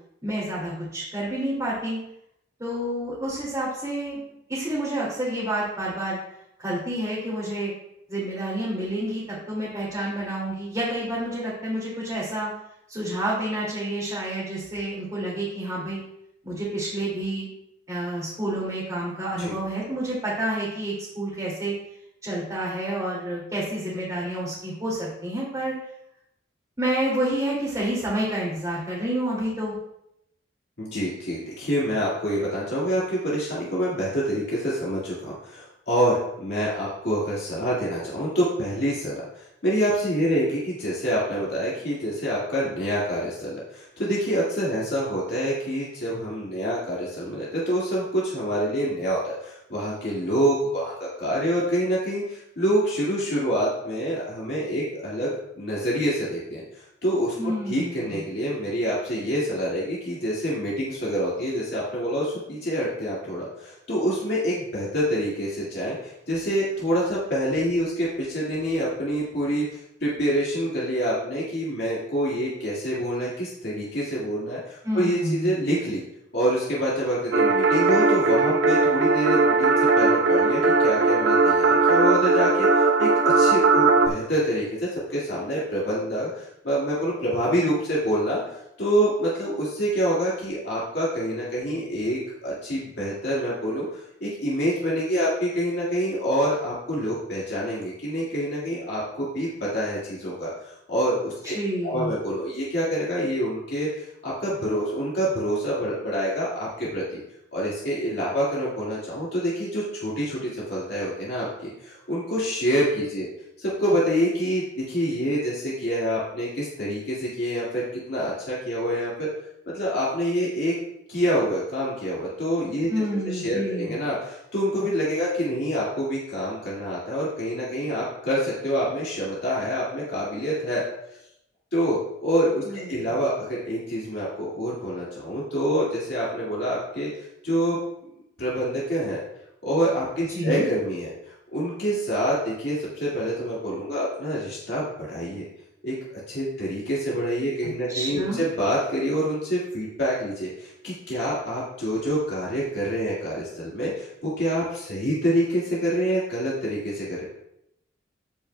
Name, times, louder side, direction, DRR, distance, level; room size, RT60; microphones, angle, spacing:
voice 1, 0.2-2.0 2.6-4.2 4.5-6.2 6.6-7.7 8.1-12.5 12.9-16.0 16.4-17.5 17.9-21.7 22.2-25.7 26.8-29.8 57.4-58.2 74.8-75.8 101.4-102.1 122.9-123.9 132.6-133.1 140.3-140.7 147.9-148.4, right 1 dB, 20° right, -8 dB, 2.3 m, -29 dB
voice 2, 30.8-55.3 55.6-76.0 76.3-83.1 83.3-101.5 101.8-107.2 107.5-113.3 113.6-117.8 118.1-119.3 119.7-120.7 121.1-130.8 131.7-137.8 138.4-139.2 139.6-145.4 145.8-145.9 146.3-157.2, equal, 60° left, -7 dB, 2.0 m, -26 dB
sound 1, 77.3-84.1, right 3 dB, 75° right, 0.7 m, -19 dB
15.5 x 5.5 x 2.2 m, 0.81 s
head